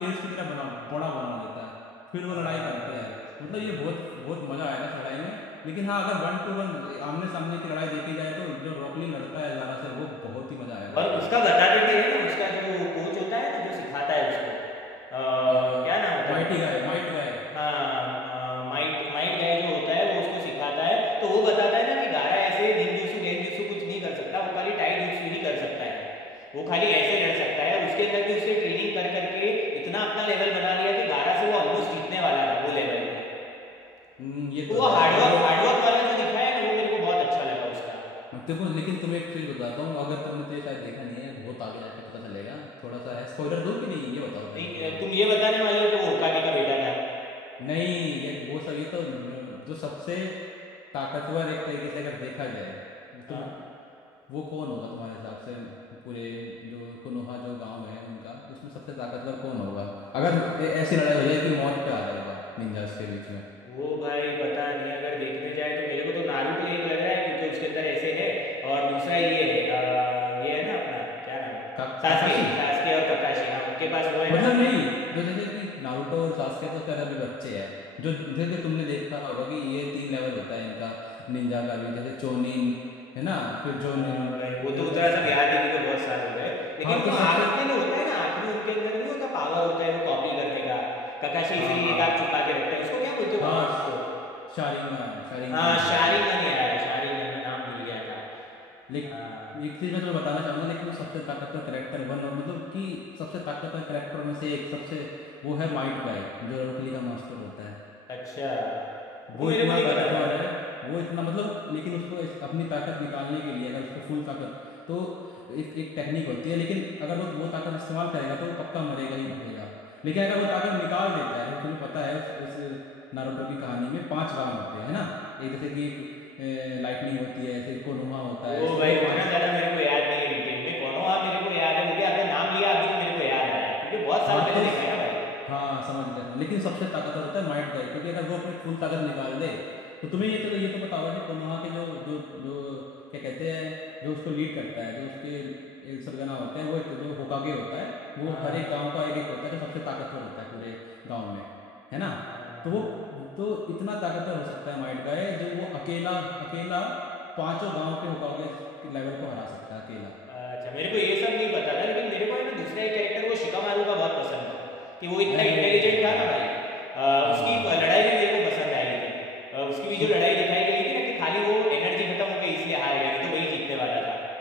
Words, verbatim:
देश की तरह बना बड़ा बना देता है, फिर वो लड़ाई करते हैं। मतलब ये बहुत बहुत मजा आएगा इस लड़ाई में। लेकिन हाँ, अगर वन टू वन आमने सामने की लड़ाई देखी जाए तो जो रॉक ली लड़ता है ज़ारा से, वो बहुत ही मजा आएगा। और उसका बता देते हैं ना, उसका जो कोच होता है ना, जो सिखाता है उसको, क्या नाम होता है, माइटी गाय, माइट गाय, हाँ माइट माइट गाय जो होता है वो उसको सिखाता है। तो वो बताता है ना कि गारा ऐसे गेंजुसु गेंजुसु कुछ नहीं कर सकता, वो खाली टाइट यूज नहीं कर सकता है, वो खाली ऐसे लड़ सकता है। उसके अंदर भी उससे ट्रेनिंग कर करके इतना अपना लेवल बना लिया कि गारा से वो ऑलमोस्ट जीतने वाला है वो लेवल में। ये तो वो हार्डवर्क हार्डवर्क वाला जो दिखाया है ना, वो मेरे को बहुत अच्छा लगा उसका। देखो लेकिन तुम्हें एक चीज बताता हूँ, अगर तुमने तो ये शायद देखा नहीं है, बहुत आगे जाके पता चलेगा। थोड़ा सा है, स्पॉइलर दो कि नहीं ये बताओ। नहीं, तुम ये बताने वाले हो कि वो होकागे का बेटा था? नहीं, ये वो सभी तो जो सबसे ताकतवर एक तरीके से अगर देखा जाए तो वो कौन होगा तुम्हारे हिसाब से? पूरे जो कोनोहा जो गांव है उनका, उसमें सबसे ताकतवर कौन होगा अगर ऐसी लड़ाई हो जाए कि मौत पे आ जाएगा निंजास के बीच में? वो भाई पता नहीं, अगर देखने जाए तो मेरे को तो नारुतो एक लग रहा है, क्योंकि उसके अंदर ऐसे है। और दूसरा ये है, ये है ना अपना क्या नाम, सास्के सास्के और ककाशी, हाँ उनके पास वो है। मतलब नहीं, जो जैसे कि नारुतो और सास्के तो कर अभी बच्चे हैं, जो जैसे तुमने देखा होगा कि ये तीन लेवल होता है इनका निंजा का भी, जैसे चोनिन है ना, फिर जो वो तो उतना सा याद है कि बहुत साल हो गए। लेकिन तो आखिरी में होता है ना, आखिरी उनके अंदर भी उनका पावर होता है वो कॉपी करने का। ककाशी इसीलिए एक आग छुपा के रखता है, उसको क्या बोलते हो? हाँ शारिंगन, शारिंगन, हाँ शारिंगन यार, शारिंगन का नाम भूल गया था। लेकिन एक चीज़ मैं तुम्हें बताना चाहूँगा, लेकिन सबसे ताकतवर कैरेक्टर वन, मतलब कि सबसे ताकतवर कैरेक्टर में से एक सबसे वो है माइट गाय, जो रॉकली का मास्टर होता है। अच्छा, वो इतना ताकतवर है, वो इतना मतलब, लेकिन उसको अपनी ताकत निकालने के लिए अगर उसको फुल ताकत, तो एक एक टेक्निक होती है, लेकिन अगर वो वो ताकत इस्तेमाल करेगा तो पक्का मरेगा ही मरेगा। लेकिन अगर वो ताकत निकाल देता है, तुम्हें पता है उस नारुतो की कहानी में पांच राउंड होते हैं ना, एक जैसे कि लाइटनिंग होती है, ऐसे कोनोहा होता है। वो भाई बहुत ज़्यादा मेरे को याद नहीं है डिटेल में, कोनोहा मेरे को याद है, मुझे आपने नाम लिया अभी तो मेरे को याद आया, क्योंकि बहुत साल पहले देखा है भाई। हाँ समझ गया, लेकिन सबसे ताकतवर होता है माइट गाय, क्योंकि अगर वो अपनी फुल ताकत निकाल दे तो तुम्हें ये तो ये तो बताओ कि कोनोहा के जो जो जो क्या कहते हैं, जो उसको लीड करता है, जो उसके सरगना होते हैं, वो जो होकागे होता है, वो हर एक गांव का एक एक होता है जो सबसे ताकतवर होता है पूरे गांव में, है ना। तो वो तो इतना ताकतवर हो सकता है माइट गाय, जो वो अकेला अकेला पांचों गांव के होकागे लेवल को हरा सकता है अकेला। अच्छा, मेरे को ये सब नहीं पता था, लेकिन मेरे को ना दूसरा एक कैरेक्टर वो शिकामारू का बहुत पसंद था, कि वो इतना इंटेलिजेंट था ना भाई, उसकी लड़ाई भी मेरे को पसंद आई थी। उसकी भी जो लड़ाई दिखाई गई थी ना, कि खाली वो एनर्जी खत्म हो गई इसलिए हार गया, तो वही जीतने वाला था।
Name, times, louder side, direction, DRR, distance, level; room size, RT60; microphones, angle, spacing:
voice 1, 0.0-1.7 2.1-3.1 3.4-11.3 15.5-15.9 16.3-17.4 34.2-35.4 38.3-45.0 47.6-50.4 50.9-52.8 53.1-53.7 54.3-55.7 56.0-63.4 71.8-72.5 74.3-82.8 83.1-84.4 84.7-85.1 86.8-87.5 91.6-92.2 93.4-93.8 94.5-96.2 98.9-99.1 99.5-107.7 109.3-122.8 123.1-125.1 125.4-126.1 126.4-129.2 134.3-134.7 135.5-139.6 140.0-142.9 143.1-143.8 144.0-145.5 145.8-151.4 151.9-152.2 152.6-157.0 157.4-160.1 165.3-166.2 167.2-167.8 169.9-170.1, left 4 dB, 65° left, -1 dB, 0.5 m, -31 dB
voice 2, 2.3-3.1 3.4-3.5 10.9-14.6 15.1-16.7 17.5-26.1 26.5-33.3 34.7-38.0 43.0-43.1 44.5-47.0 53.3-53.5 63.6-71.6 72.0-74.5 83.9-90.9 91.2-94.0 95.5-98.2 99.1-99.5 108.1-108.9 109.3-110.2 128.5-135.2 148.2-148.6 152.3-152.7 160.3-164.6 165.0-166.5 166.9-169.1 169.5-174.2, left 2 dB, 40° left, -1 dB, 1.0 m, -26 dB
9.2 x 3.9 x 4.3 m, 2.8 s
cardioid pair, 150°, 8 cm